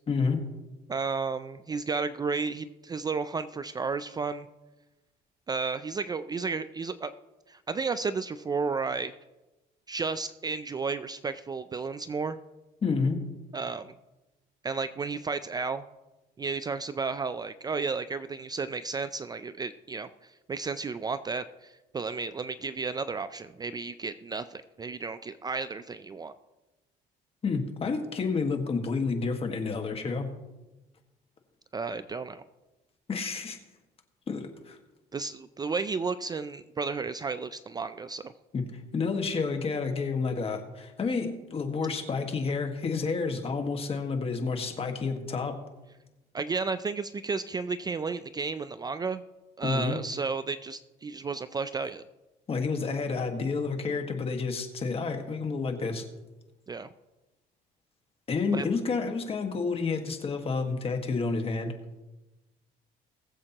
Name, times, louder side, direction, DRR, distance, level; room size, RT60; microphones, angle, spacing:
voice 1, 0.1-0.4 12.8-13.2 27.4-30.3 33.1-33.6 34.3-34.8 38.5-38.6 38.9-45.6 49.6-50.0 52.5-56.0 58.3-61.7, left 4 dB, 35° left, 5 dB, 1.6 m, -30 dB
voice 2, 0.9-4.5 5.5-7.1 7.5-9.1 9.9-12.4 13.5-13.9 14.6-15.8 16.4-26.3 31.7-32.4 35.1-38.3 46.3-49.2 49.6-52.0 56.7-56.9 58.5-58.7, right 4 dB, 25° right, 12 dB, 0.4 m, -33 dB
20.5 x 7.4 x 2.9 m, 1.0 s
cardioid pair, 110°, 17 cm